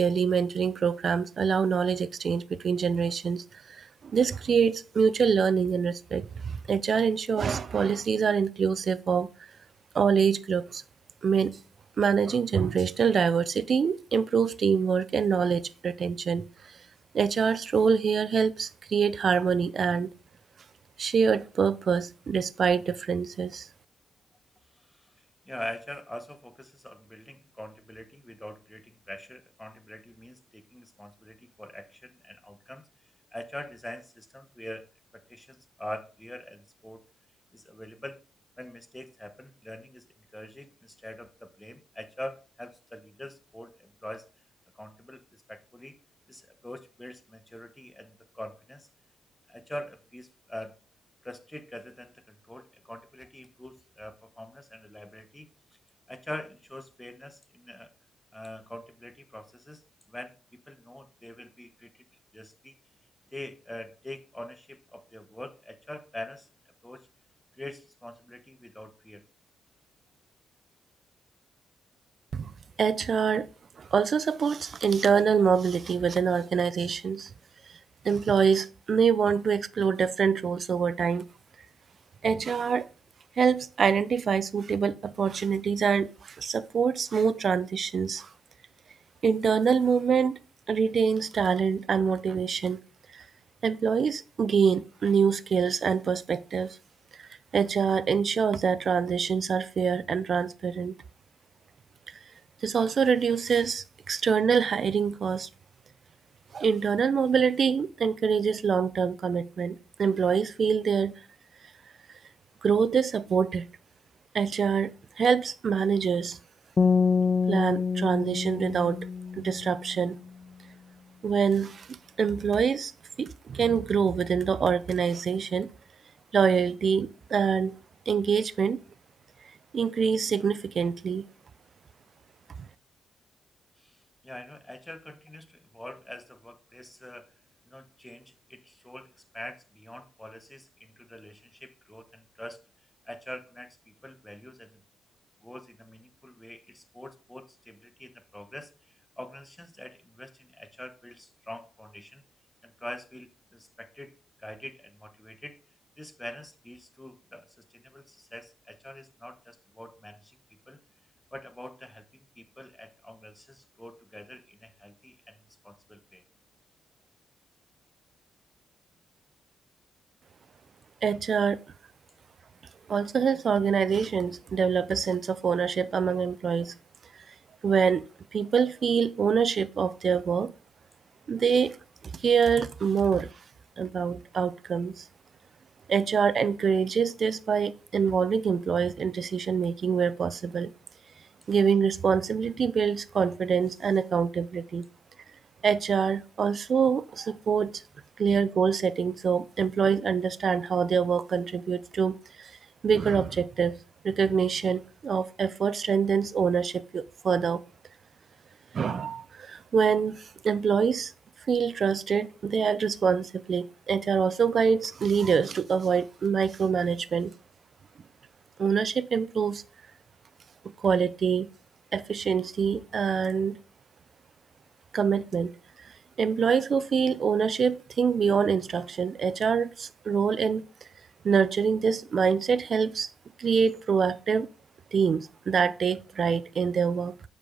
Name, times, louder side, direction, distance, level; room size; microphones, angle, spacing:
voice 1, 0.0-9.3 9.9-10.8 11.2-11.6 12.0-16.5 17.1-20.1 21.0-23.7 72.3-72.5 72.8-73.5 73.8-77.3 78.0-81.3 82.2-82.9 83.4-88.3 89.2-90.4 90.7-92.8 93.1-93.2 93.6-96.8 97.5-101.0 102.6-105.5 106.5-111.1 112.6-113.7 114.3-116.4 117.5-119.1 119.4-120.2 121.2-121.9 122.2-122.9 123.2-125.7 126.3-127.8 128.1-128.8 129.7-131.3 171.0-171.6 172.9-176.7 177.6-178.1 178.3-180.5 181.3-181.8 182.1-183.3 183.8-185.1 185.9-190.7 191.5-194.8 195.6-197.8 198.2-202.6 202.8-203.8 204.0-207.6 208.7-211.1 211.5-217.3 218.6-219.6 220.8-221.5 221.9-223.6 224.9-225.6 225.8-225.9 226.2-230.7 231.2-233.1 233.4-234.5 234.9-237.1, right 6 dB, 50° right, 0.4 m, -25 dB
voice 2, 25.5-32.9 33.3-34.9 35.1-37.0 37.5-38.2 38.6-40.1 40.3-44.2 44.7-46.0 46.3-48.9 49.5-50.7 51.2-55.5 56.1-57.9 58.3-59.8 60.1-61.9 62.3-62.8 63.3-66.5 66.8-67.1 67.6-69.2 104.1-104.2 133.8-134.0 134.2-137.3 137.6-142.6 143.1-144.8 145.4-148.7 149.2-152.2 152.6-154.1 154.4-155.6 156.0-160.8 161.3-165.4 165.6-166.2, left 1 dB, 10° left, 0.8 m, -44 dB
sound 1, 116.8-120.0, left 5 dB, 35° left, 0.3 m, -26 dB
6.8 x 4.9 x 3.7 m
cardioid pair, 110°, 0 cm